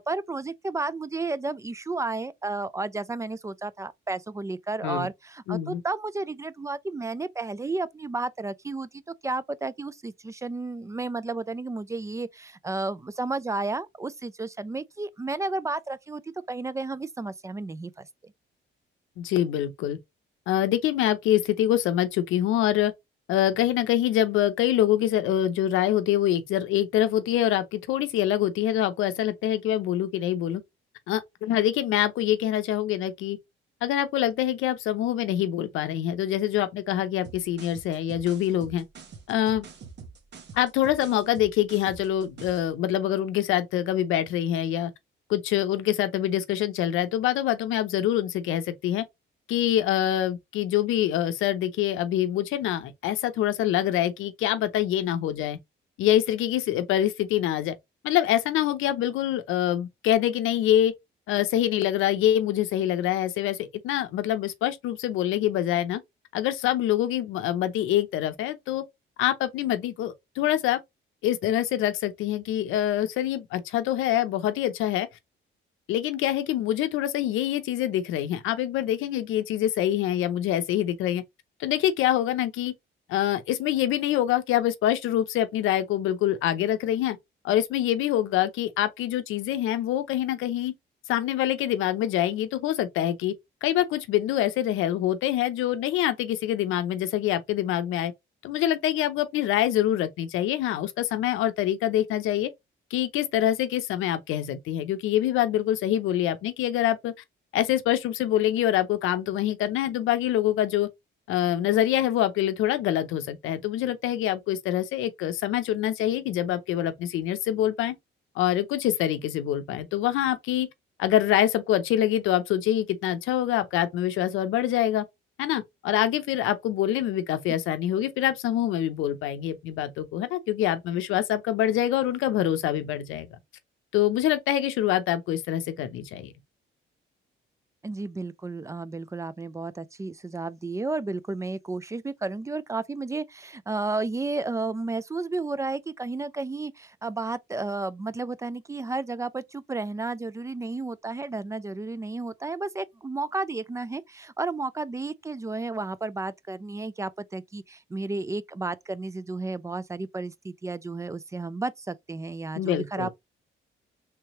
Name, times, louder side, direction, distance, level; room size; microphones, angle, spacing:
voice 1, 0.0-16.2 16.5-18.1 137.8-163.1, right 3 dB, 15° right, 0.3 m, -32 dB
voice 2, 5.5-5.8 19.2-20.0 20.5-22.9 23.3-30.6 31.1-33.4 33.8-38.8 39.3-39.7 40.5-44.9 45.3-49.1 49.5-55.6 56.0-57.7 58.0-60.9 61.3-66.0 66.3-68.8 69.2-70.8 71.2-75.1 75.9-81.2 81.6-82.7 83.1-87.2 87.4-90.7 91.1-93.3 93.6-98.1 98.4-102.5 102.9-107.1 107.5-110.9 111.3-118.0 118.4-120.7 121.0-125.0 125.4-133.4 133.9-136.3 162.6-163.1, left 12 dB, 90° left, 0.6 m, -25 dB
sound 1, 37.2-42.7, right 5 dB, 60° right, 1.0 m, -45 dB
3.3 x 3.1 x 2.8 m
cardioid pair, 90°, 20 cm